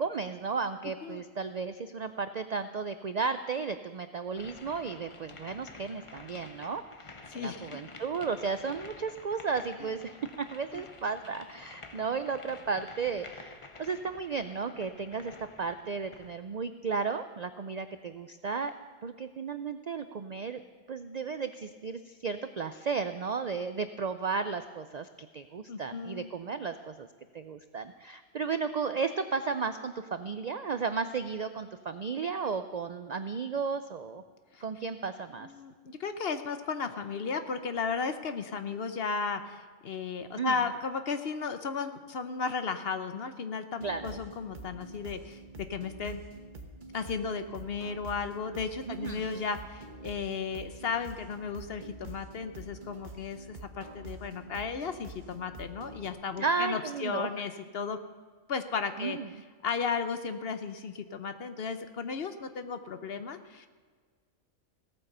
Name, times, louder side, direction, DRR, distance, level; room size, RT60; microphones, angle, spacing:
voice 1, 0.0-6.8 7.3-18.7 19.0-20.6 20.9-27.1 27.3-34.2 34.6-35.5 40.4-40.5 43.8-44.2 48.9-49.4 56.4-57.3 59.0-59.3, right 5 dB, 75° right, 10 dB, 0.3 m, -34 dB
sound 1, 4.4-16.4, left 3 dB, 30° left, 0.7 m, -50 dB
voice 2, 7.3-7.7 9.8-9.9 10.7-10.8 25.7-26.3 34.5-34.6 35.4-46.2 46.9-58.0 58.5-59.2 59.6-63.7, left 5 dB, 55° left, 9 dB, 0.9 m, -35 dB
sound 2, 43.8-56.1, right 2 dB, 40° right, 1.2 m, -47 dB
16.5 x 9.1 x 6.7 m, 1.5 s
omnidirectional pair, 1.4 m